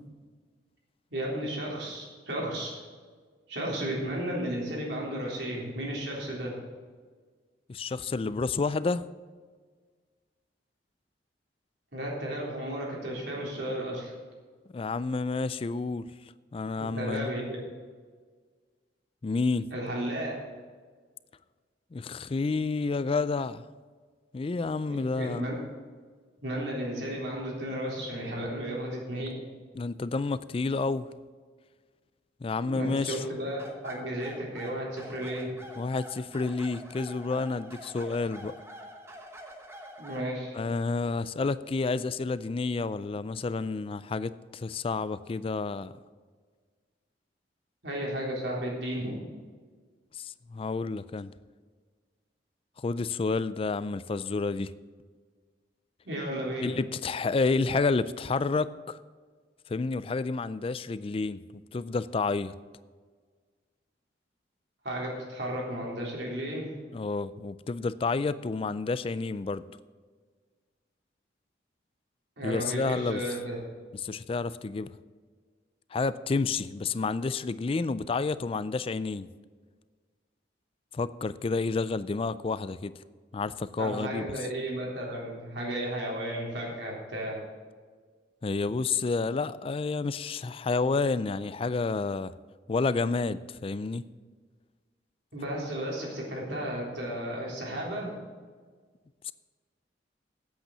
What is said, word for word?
يعني شخص شخص شخص بيتمنى ان الانسان يبقى عنده راسين، مين الشخص ده؟ الشخص اللي براس واحدة. لا انت غير حمارك، انت مش فاهم السؤال اصلا. يا عم ماشي قول. انا يا انت عم. غبي. مين؟ الحلاق. اخي يا جدع. ايه يا عم ده يا عم؟ بيتمنى بيتمنى الانسان يبقى عنده اتنين راس عشان يحلق له ياخد اتنين. ده انت دمك تقيل اوي. يا عم ما انت ماشي. شفت بقى عجزتك يا واحد صفر ليه. واحد صفر ليك كسب بقى. انا اديك سؤال بقى. ماشي. أه، اسألك ايه؟ عايز اسئلة دينية ولا مثلا حاجات صعبة كده؟ اي حاجة صعب الدين. هقول لك انا. خد السؤال ده يا عم، الفزورة دي. يلا إيه اللي بينا. بتتح... ايه الحاجة اللي بتتحرك؟ فاهمني؟ والحاجة دي ما عندهاش رجلين وبتفضل تعيط. حاجة بتتحرك ما عندهاش رجلين. اه، وبتفضل تعيط وما عندهاش عينين برضو. هي آه، ايه سهلة بس. السؤال ده؟ بس مش هتعرف تجيبها. حاجة بتمشي بس ما عندهاش رجلين وبتعيط وما عندهاش عينين. فكر كده، ايه، شغل دماغك واحدة كده. عارفك هو طب غبي حاجة زي بس. ايه مثلا؟ حاجة ايه، حيوان، فاكهة، بتاع؟ هي بص، لا هي مش حيوان يعني حاجة، ولا جماد، فاهمني؟ بس بس افتكرتها، ت- السحابة.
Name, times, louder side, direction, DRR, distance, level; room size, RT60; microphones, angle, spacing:
voice 1, 1.1-2.8 3.5-6.5 11.9-14.1 16.8-17.6 19.7-20.3 24.9-25.6 26.4-29.4 32.6-35.5 40.0-40.6 47.8-49.2 56.1-56.8 64.8-66.7 72.4-73.6 83.8-87.4 95.3-98.1, right 1 dB, 70° right, -3 dB, 3.7 m, -34 dB
voice 2, 7.7-9.0 14.7-16.1 16.5-17.3 19.2-19.7 21.9-23.6 24.3-25.6 29.7-31.1 32.4-33.2 35.8-38.6 40.5-45.9 50.1-51.3 52.8-54.7 56.6-59.0 59.7-61.4 61.7-62.5 66.9-69.6 72.4-73.2 73.9-75.0 75.9-79.3 80.9-82.9 83.3-84.3 88.4-92.3 92.7-94.0 99.3-99.4, left 3 dB, 30° left, 16 dB, 0.3 m, -30 dB
sound 1, 33.6-40.3, equal, 15° right, 1.1 m, -46 dB
8.9 x 8.2 x 7.2 m, 1.5 s
head